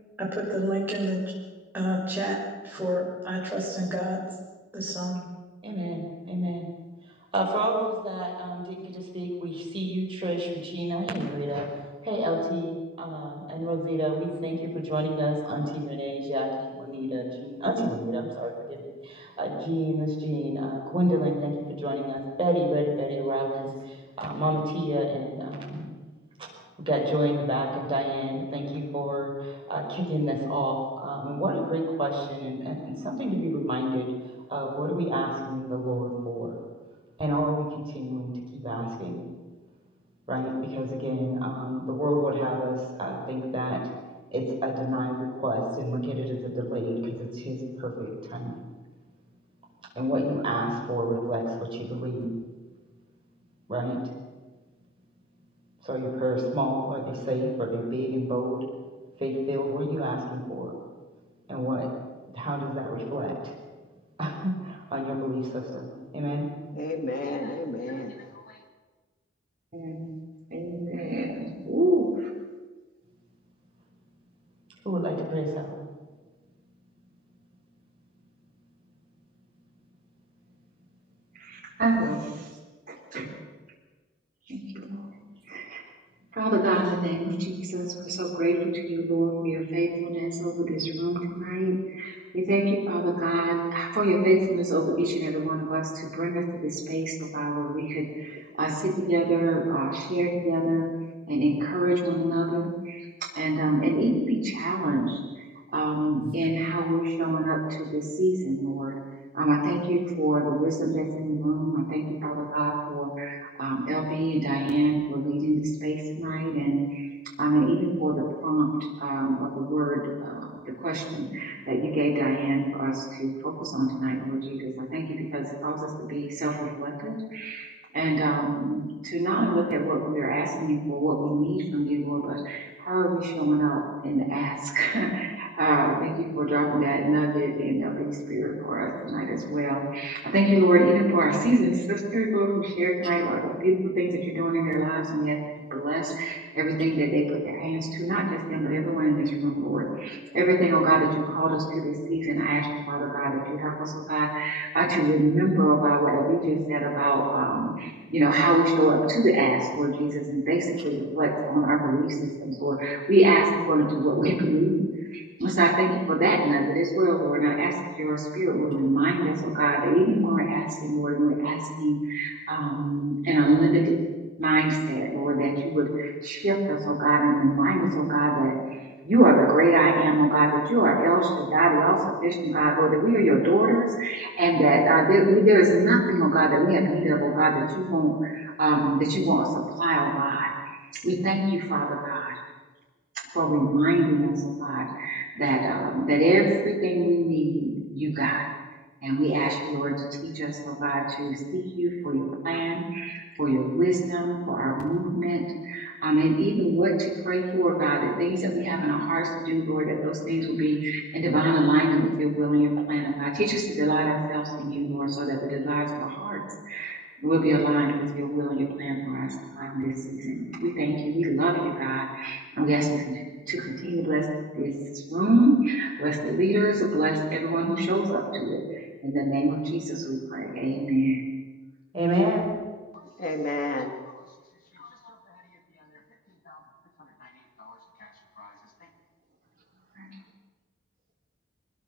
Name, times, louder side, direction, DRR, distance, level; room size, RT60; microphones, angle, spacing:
voice 1, 0.2-1.2 1.7-2.4 2.6-4.2 4.7-5.2, equal, 10° right, -3 dB, 6.2 m, -29 dB
voice 2, 5.6-6.7 7.3-11.7 12.0-25.9 26.4-26.5 26.8-36.6 37.2-39.2 40.3-43.8 44.3-48.6 50.0-52.3 53.7-54.0 55.8-58.6 59.2-60.8 61.5-61.9 62.3-63.5 64.2-66.5 74.8-75.7 106.2-106.3 231.9-232.5, equal, 30° right, -1 dB, 5.6 m, -29 dB
voice 3, 66.7-68.6 232.9-234.3 234.8-235.4 236.5-236.6 237.0-237.3 237.6-238.5, left 2 dB, 45° left, 4 dB, 2.7 m, -34 dB
voice 4, 69.7-70.1 70.5-72.3 81.4-82.5 82.9-83.3 84.5-85.0 85.5-85.8 86.3-101.0 101.3-105.2 105.7-109.0 109.3-117.1 117.4-164.9 165.1-174.0 174.4-190.5 190.9-192.4 193.3-198.5 199.0-224.3 224.6-231.2, right 1 dB, 45° right, -1 dB, 4.2 m, -25 dB
23.0 x 20.5 x 6.9 m, 1.3 s
head